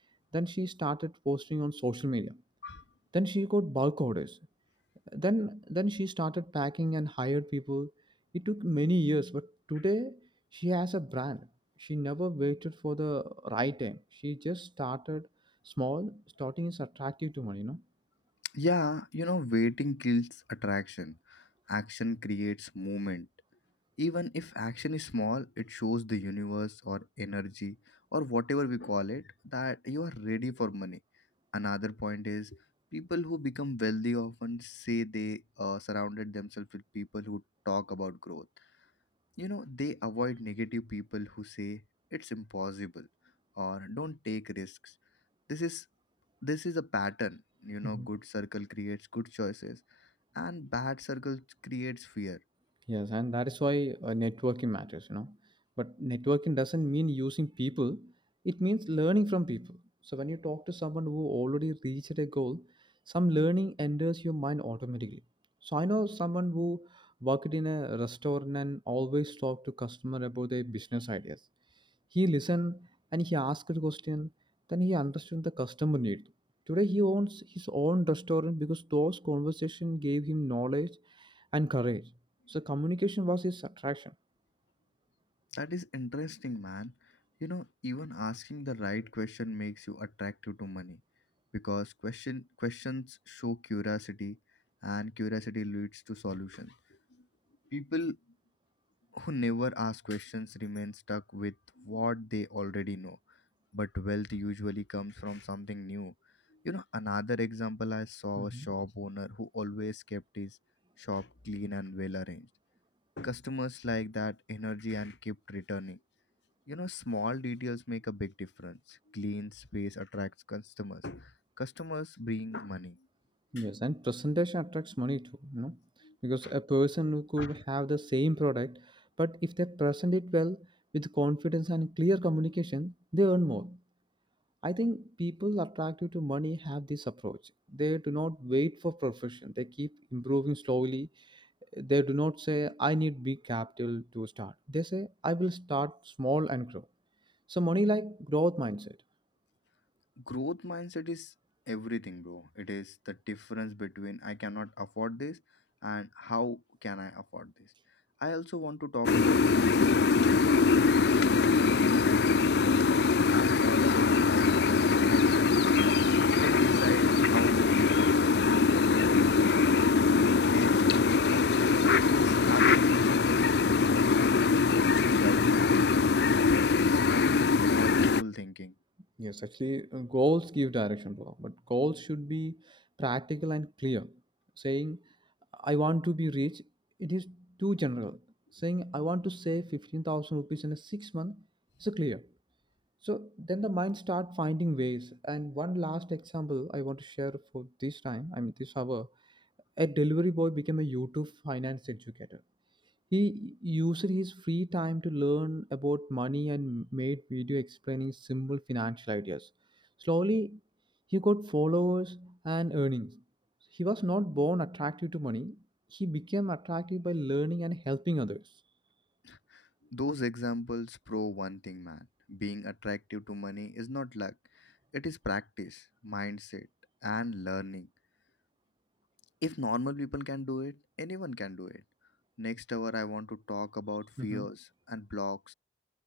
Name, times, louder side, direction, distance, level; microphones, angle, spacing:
voice 1, 0.3-2.4 3.1-4.4 5.1-7.9 8.3-10.2 10.5-11.5 11.8-15.3 15.6-17.8 47.8-48.1 52.9-55.4 55.8-58.1 58.4-59.8 60.1-62.7 63.1-65.2 65.6-71.4 72.1-72.9 73.1-74.3 74.7-76.2 76.7-82.1 82.5-84.1 108.4-108.7 123.5-125.8 126.2-130.7 130.9-133.8 134.6-137.4 137.7-141.5 141.7-146.8 147.5-149.0 179.2-184.1 184.6-185.0 185.5-186.6 187.0-188.2 188.5-191.4 191.8-192.3 193.0-199.1 199.8-202.0 202.3-202.4 203.1-209.5 210.0-210.6 211.1-213.2 213.8-215.6 215.9-218.4 234.2-234.5, right 1 dB, 25° right, 4.9 m, -31 dB
voice 2, 18.4-23.3 24.0-31.0 31.5-32.6 32.9-38.5 39.4-41.8 42.1-43.1 43.6-44.9 45.5-45.9 46.4-50.1 50.3-52.4 85.5-86.9 87.4-91.0 91.5-94.4 94.8-96.8 97.7-98.2 99.1-103.2 103.7-106.1 106.6-110.6 111.0-112.5 113.2-116.0 116.7-123.0 123.6-123.7 126.0-126.2 126.4-126.5 127.4-127.6 150.3-151.3 151.7-155.4 155.8-157.7 158.2-160.7 161.1-162.8 163.3-165.8 166.4-169.8 170.5-171.8 172.1-174.6 175.1-175.9 176.3-178.7 219.2-226.7 227.0-227.9 229.4-231.8 232.4-235.5, left 2 dB, 85° left, 1.6 m, -35 dB
sound 1, 159.0-178.2, left 4 dB, 65° left, 0.5 m, -23 dB
head